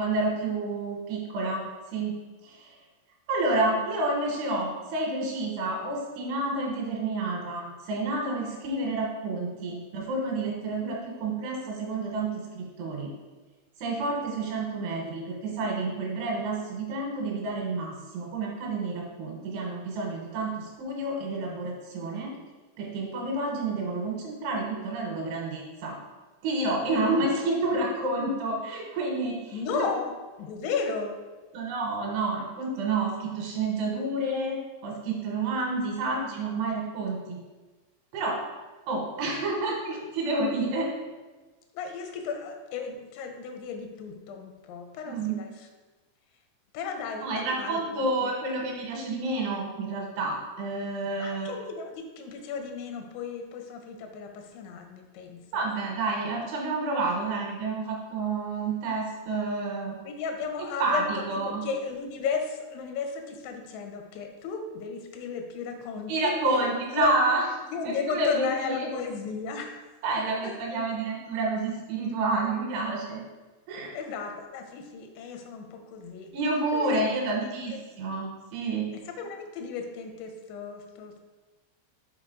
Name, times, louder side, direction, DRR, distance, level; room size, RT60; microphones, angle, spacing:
voice 1, 0.0-1.7 1.9-2.2 2.4-2.8 3.3-13.1 13.8-22.3 22.8-26.0 26.4-29.9 31.5-37.4 38.1-38.4 38.9-40.9 45.0-45.4 47.2-51.5 55.5-60.0 60.6-61.6 66.1-67.4 67.8-68.9 70.0-73.2 73.7-74.0 76.3-78.9, right 2 dB, 75° right, -1 dB, 2.9 m, -29 dB
voice 2, 29.5-31.2 41.7-45.7 46.7-48.3 51.2-55.6 60.0-67.2 67.7-69.8 70.4-70.5 73.9-76.3 76.7-76.9 78.9-81.2, left 5 dB, 85° left, 4 dB, 3.0 m, -34 dB
7.1 x 4.3 x 3.7 m, 1.3 s
omnidirectional pair, 5.2 m